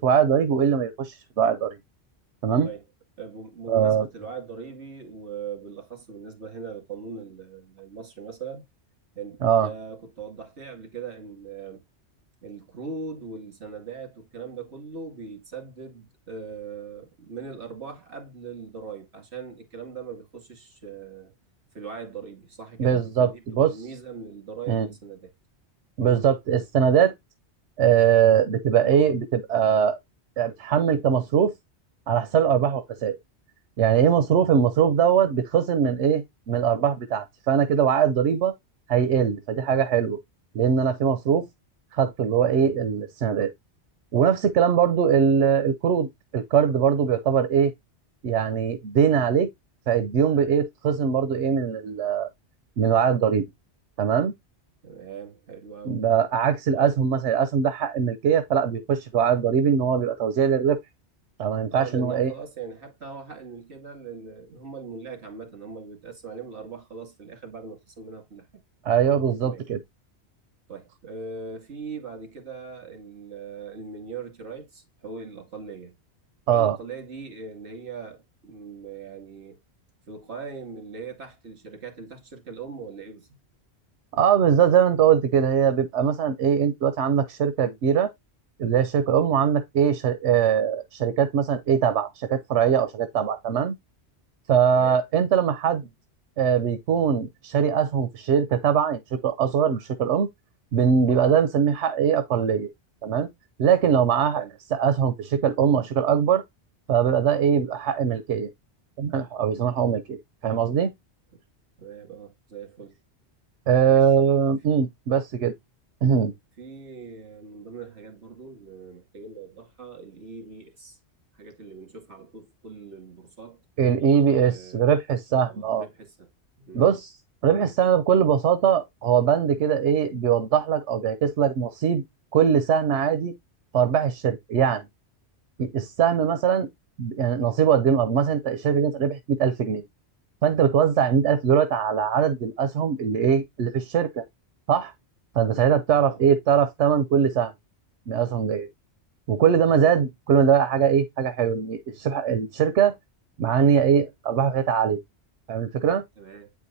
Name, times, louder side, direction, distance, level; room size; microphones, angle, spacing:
voice 1, 0.0-1.8 2.4-2.7 3.7-4.0 9.4-9.7 22.8-23.7 24.7-24.9 26.0-27.1 27.8-30.0 30.4-31.5 32.1-33.2 33.8-38.5 38.9-40.2 40.5-41.4 41.9-43.5 44.1-46.1 46.3-47.7 48.2-49.5 49.9-52.3 52.8-53.4 54.0-54.3 55.9-60.8 61.4-62.3 68.8-69.8 76.5-76.8 84.1-88.1 88.6-93.7 94.5-95.9 96.4-100.3 100.7-102.7 103.0-103.3 103.6-104.4 104.7-106.4 106.9-108.5 109.0-110.2 110.4-110.9 113.7-115.5 116.0-116.3 123.8-125.9 126.7-127.2 127.4-132.0 132.3-133.3 133.7-134.8 135.6-136.7 137.0-139.8 140.4-144.2 144.7-144.9 145.3-147.5 148.1-148.7 149.3-152.9 153.4-155.0 155.5-156.0, right 8 dB, 85° right, 1.0 m, -21 dB
voice 2, 3.2-8.6 9.2-11.8 12.4-21.3 21.7-25.3 26.0-26.2 41.2-41.4 54.8-56.0 56.7-56.9 61.7-68.5 69.4-69.6 70.7-75.9 76.5-79.6 80.1-83.3 94.7-95.0 104.3-104.5 111.8-113.0 113.9-114.1 116.6-121.0 121.3-123.6 124.4-124.9 125.3-126.3 126.6-126.9 127.6-127.7 146.0-146.2 156.2-156.5, right 5 dB, 70° right, 2.4 m, -40 dB
8.7 x 4.6 x 2.6 m
omnidirectional pair, 1.1 m